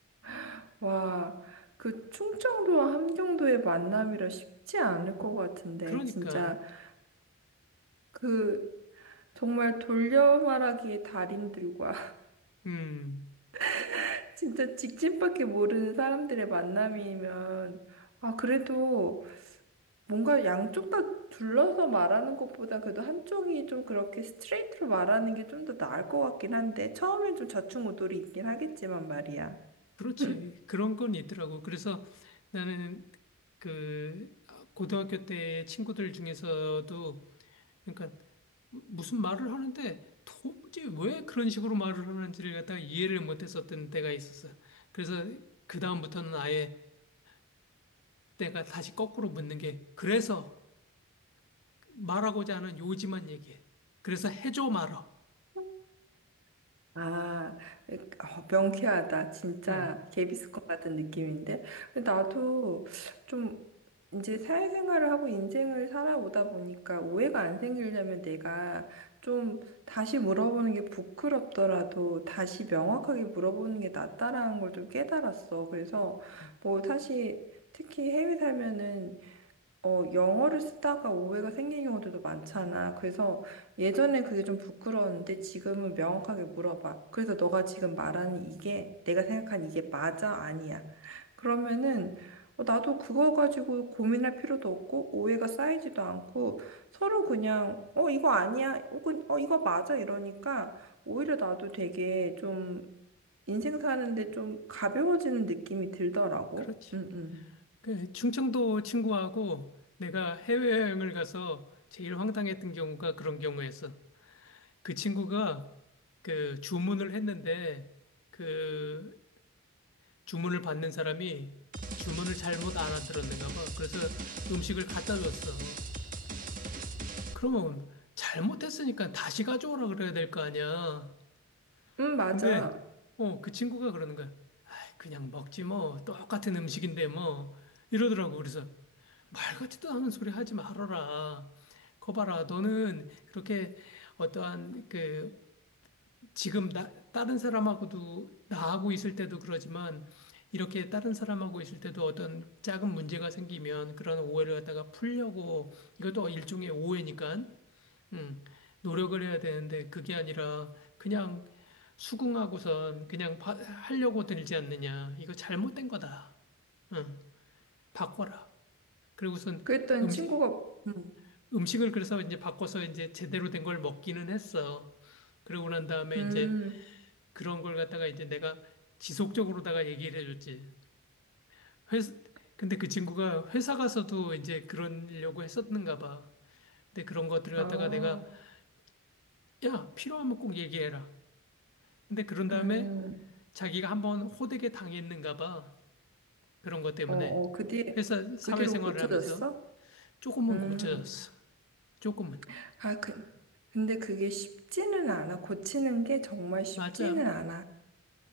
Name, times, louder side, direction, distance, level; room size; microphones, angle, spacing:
voice 1, 0.2-6.9 8.2-8.7 9.0-12.1 13.5-19.4 20.1-29.6 30.2-30.4 55.6-55.7 57.0-63.7 64.1-77.4 77.7-79.4 79.8-102.9 103.5-107.5 132.0-132.7 169.7-171.1 176.1-176.8 187.6-188.2 192.5-193.2 197.1-197.9 198.5-199.6 200.5-201.1 202.5-203.3 203.7-207.6, right 3 dB, 65° right, 2.0 m, -31 dB
voice 2, 5.9-6.6 12.6-13.3 30.0-33.0 33.6-37.2 37.5-38.1 38.7-40.0 40.3-46.8 48.4-50.5 51.9-53.6 54.0-55.1 59.7-59.9 76.4-76.5 106.8-106.9 107.8-109.7 110.0-111.7 111.9-114.0 114.3-115.7 116.2-117.8 118.3-119.2 120.3-121.6 122.0-125.8 127.3-127.9 128.2-131.1 132.3-132.6 133.2-134.4 134.7-137.6 137.9-138.7 139.1-145.4 146.4-157.5 158.1-166.3 166.9-167.2 167.9-168.5 169.2-169.7 170.0-170.3 171.5-176.9 177.3-178.6 179.0-180.7 181.5-182.2 182.6-186.3 186.9-188.6 189.6-191.1 192.1-192.9 193.5-195.7 196.6-197.4 198.0-199.4 200.0-201.3 202.0-202.4 206.8-207.2, left 3 dB, 75° left, 1.3 m, -34 dB
sound 1, 121.7-127.3, right 2 dB, 40° right, 1.9 m, -39 dB
24.5 x 17.0 x 9.2 m
head